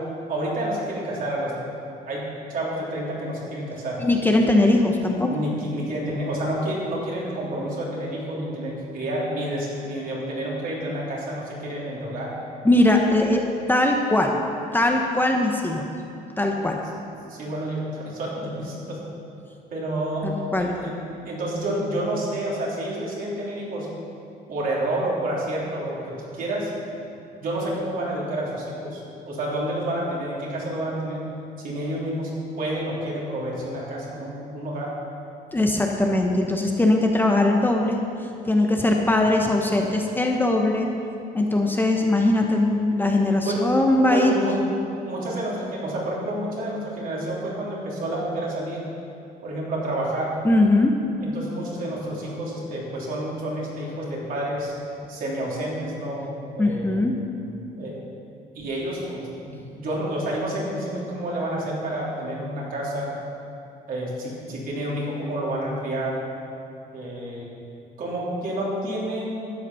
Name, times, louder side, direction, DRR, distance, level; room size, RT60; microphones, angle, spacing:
voice 1, 0.3-1.5 2.0-2.2 2.5-4.0 5.3-12.3 17.3-19.0 19.7-20.3 20.6-21.0 21.2-23.9 24.5-26.7 27.4-29.0 29.3-31.2 31.6-32.3 32.6-34.9 43.4-43.6 44.1-44.6 45.0-48.8 49.4-50.3 51.2-54.7 55.1-57.0 57.8-58.0 58.5-63.1 63.9-66.2 66.9-67.5 68.0-69.5, right 1 dB, 55° right, -4 dB, 3.2 m, -29 dB
voice 2, 4.0-5.3 12.6-13.4 13.7-14.3 14.7-15.8 16.4-16.8 20.2-20.7 35.5-38.0 38.5-40.9 41.3-44.4 50.4-50.9 56.6-57.1, left 2 dB, 10° left, 1 dB, 0.9 m, -20 dB
12.5 x 8.3 x 5.6 m, 2.7 s
cardioid pair, 110°, 17 cm